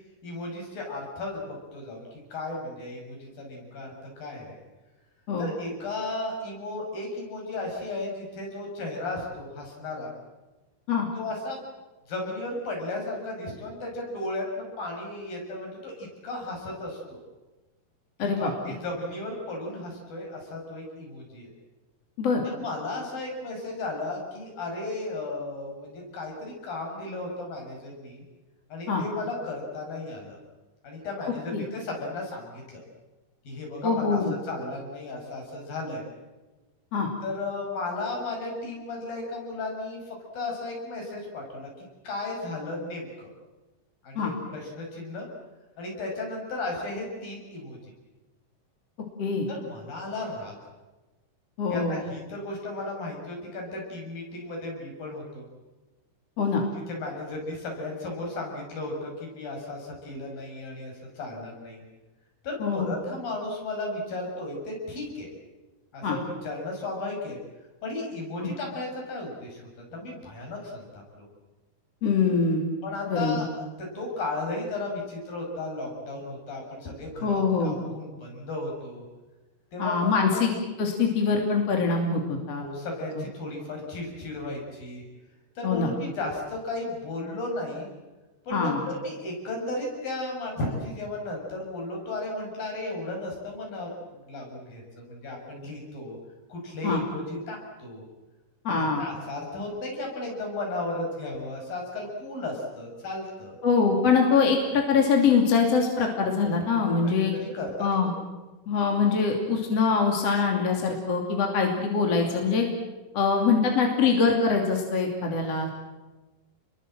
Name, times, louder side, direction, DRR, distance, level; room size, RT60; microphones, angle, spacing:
voice 1, 0.2-4.6 5.4-10.1 11.2-11.6 12.1-17.2 18.2-21.5 22.4-28.2 28.7-30.4 30.8-32.8 33.4-36.1 37.2-43.3 44.0-45.3 45.8-47.9 49.5-50.5 51.7-55.5 56.9-61.8 62.4-65.3 65.9-67.4 67.8-69.6 69.9-71.3 72.8-79.0 79.7-79.9 80.2-80.4 82.6-85.0 85.6-87.9 88.5-96.2 96.5-98.1 98.7-103.5 107.0-107.1 107.5-108.1, left 2 dB, 60° left, 0 dB, 8.0 m, -35 dB
voice 2, 18.2-18.5 22.2-22.4 28.9-29.0 31.5-31.6 33.8-34.4 36.9-37.1 44.2-44.3 49.2-49.5 51.6-52.0 56.4-56.6 62.6-62.9 66.0-66.2 68.4-68.5 72.0-72.7 73.1-73.4 77.2-77.8 79.8-80.5 80.8-82.7 83.2-83.3 85.6-85.9 88.5-88.8 96.8-97.0 98.7-99.0 103.6-107.3 107.8-108.1 108.7-112.7 113.1-115.7, left 5 dB, 40° left, 1 dB, 3.5 m, -24 dB
30.0 x 22.5 x 7.7 m, 1.2 s
omnidirectional pair, 4.5 m